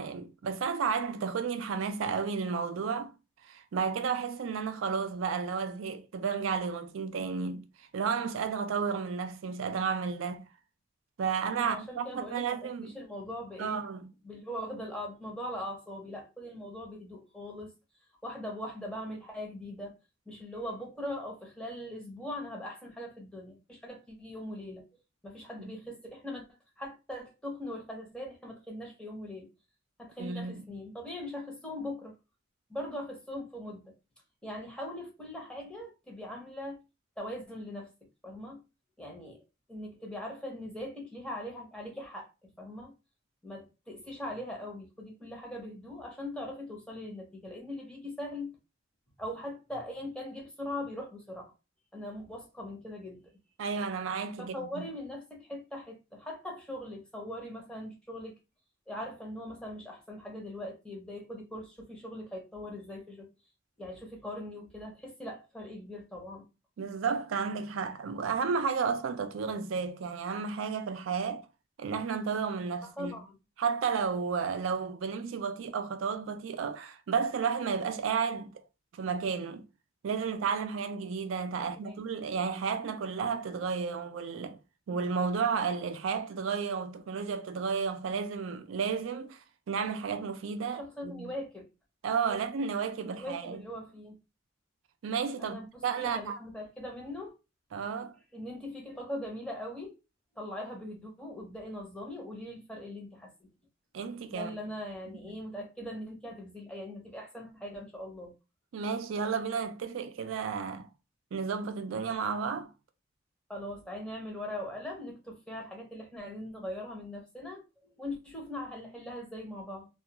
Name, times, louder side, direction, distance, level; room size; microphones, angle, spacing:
voice 1, 0.0-3.1 3.4-10.5 11.2-13.0 13.6-14.1 30.2-30.7 53.6-54.9 66.8-71.5 71.8-73.1 73.6-78.5 79.0-79.6 80.0-84.6 84.9-91.3 92.0-93.6 95.0-96.4 97.7-98.1 103.9-104.5 108.7-110.9 111.3-112.7, right 5 dB, 80° right, 0.4 m, -32 dB
voice 2, 11.5-13.8 14.2-17.7 18.2-20.0 20.3-24.8 25.2-26.5 26.8-29.5 30.0-32.2 32.7-33.9 34.4-36.8 37.2-37.9 38.2-38.6 39.0-39.4 39.7-42.9 43.4-48.6 49.2-51.5 51.9-53.3 54.4-58.3 58.9-63.3 63.8-66.5 72.8-73.4 81.6-82.0 90.8-91.7 92.1-92.4 93.1-94.2 95.4-97.4 98.3-100.0 100.4-103.5 104.3-108.3 113.5-119.9, left 1 dB, 5° left, 0.7 m, -41 dB
2.3 x 2.2 x 2.8 m
head